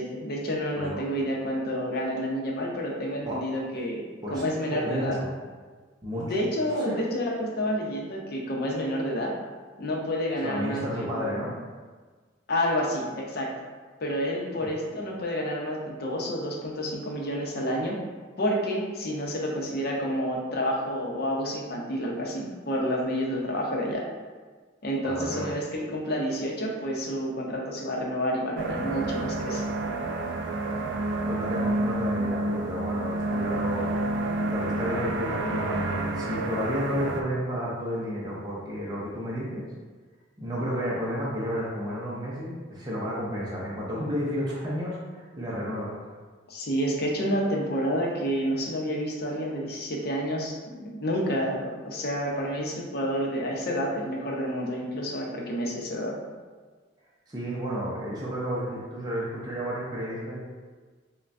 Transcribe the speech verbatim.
De hecho, no no tengo idea cuánto gana la niña mal, pero tengo Wow, entendido que como pues es menor de edad mucho, de mucho. hecho Sí. de hecho, algo estaba leyendo que como es menor de edad, no puede Su ganar amigo más está su de padre, ¿no? algo así, exacto. Pero él por esto no puede ganar más de dos o dos punto cinco millones al año, porque si no se lo considera como trabajo o abuso infantil, algo así, por las leyes del trabajo de allá. Entonces, una Órale. vez que él cumpla dieciocho, pues su contrato se va a renovar y va a ganar mucho más que eso. Pues no tengo, no tengo ni idea, pero bueno, yo lo que estoy opinando, si todavía no puedes pagar todo el dinero porque lo que tú me dices, no creo que haya problema que yo ahora, como en unos meses, se lo van a compensar. En cuanto cumple dieciocho años, le renuevan. Sí, es que ha hecho una temporada que no se lo había visto a alguien de diecisiete años nunca. O sea, para mí es el jugador de a esa edad el mejor del mundo, incluso mejor que Messi a esa edad. Sí, bueno, eso que acabas de decir tú se lo escuché ya a varios periodistas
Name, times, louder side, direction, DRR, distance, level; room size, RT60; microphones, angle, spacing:
voice 1, 0.0-4.0 4.3-5.2 6.2-9.3 9.8-11.3 12.5-13.5 14.0-18.0 18.4-24.0 24.8-29.7 46.5-56.2, equal, 60° left, -1 dB, 0.7 m, -29 dB
voice 2, 4.7-5.3 6.0-6.3 6.7-7.0 10.4-11.5 25.0-25.5 31.3-33.9 34.5-39.6 40.4-45.9 57.3-60.4, equal, 20° right, -6 dB, 0.6 m, -31 dB
sound 1, 28.6-37.2, right 2 dB, 70° right, 0.4 m, -29 dB
5.4 x 2.2 x 2.6 m, 1.4 s
head